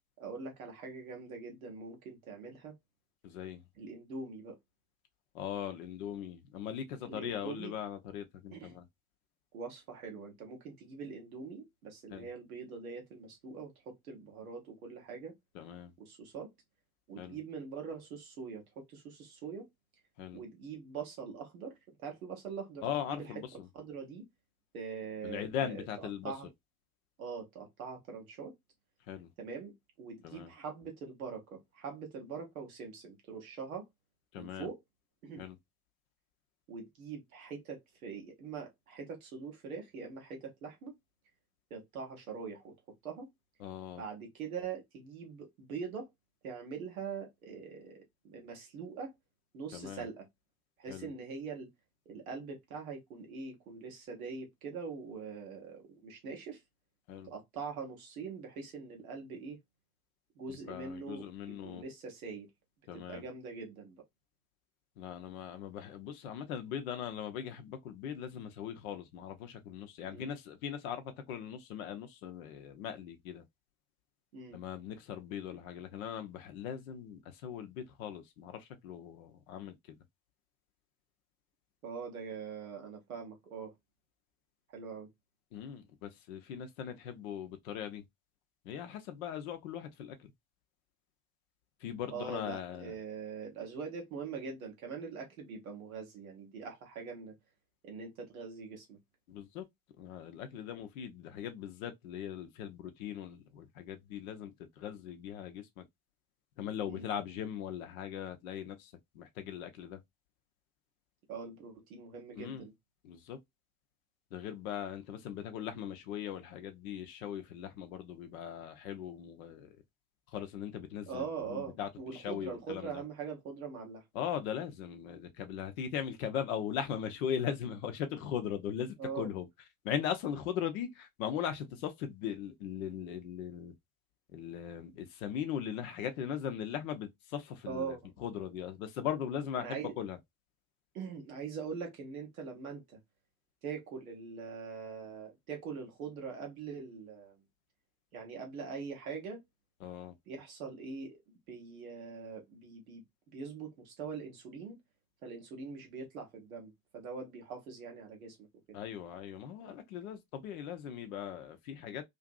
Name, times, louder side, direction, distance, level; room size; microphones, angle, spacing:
voice 1, 0.2-2.8 3.8-4.6 7.0-7.7 8.5-8.8 9.5-15.3 16.0-16.5 17.1-19.7 20.3-22.8 23.1-23.4 23.7-24.3 24.7-26.5 27.2-28.5 29.4-33.9 34.4-34.8 35.2-35.4 36.7-40.9 41.7-42.7 43.0-43.3 44.0-46.1 46.4-49.1 49.5-50.3 50.8-51.7 52.1-56.6 57.2-59.6 60.4-62.5 62.9-64.0 70.1-70.3 74.3-74.6 81.8-83.7 84.7-85.1 92.1-97.3 97.8-99.0 106.8-107.0 111.3-112.7 121.1-124.0 129.0-129.3 137.7-138.0 139.6-139.9 140.9-143.0 143.6-147.4 148.1-149.4 150.3-154.8 155.2-158.4 158.7-158.8, right 5 dB, 85° right, 0.8 m, -43 dB
voice 2, 3.2-3.6 5.3-8.9 12.1-12.3 15.5-15.9 17.2-17.4 20.2-20.4 22.8-23.7 25.2-26.3 29.1-29.3 30.2-30.5 34.3-34.7 35.4-35.6 43.6-44.0 49.7-50.1 50.9-51.1 57.1-57.3 60.6-61.8 62.9-63.2 65.0-73.4 74.5-80.0 85.5-88.0 88.6-90.3 91.8-92.9 99.3-99.7 100.0-105.8 106.6-110.0 112.3-112.7 113.0-113.4 114.3-119.8 120.3-123.0 124.1-129.5 129.8-133.7 134.3-140.2 149.8-150.1 158.7-162.1, left 9 dB, 75° left, 0.6 m, -39 dB
2.5 x 2.5 x 2.3 m
figure-of-eight pair, 40°, 42 cm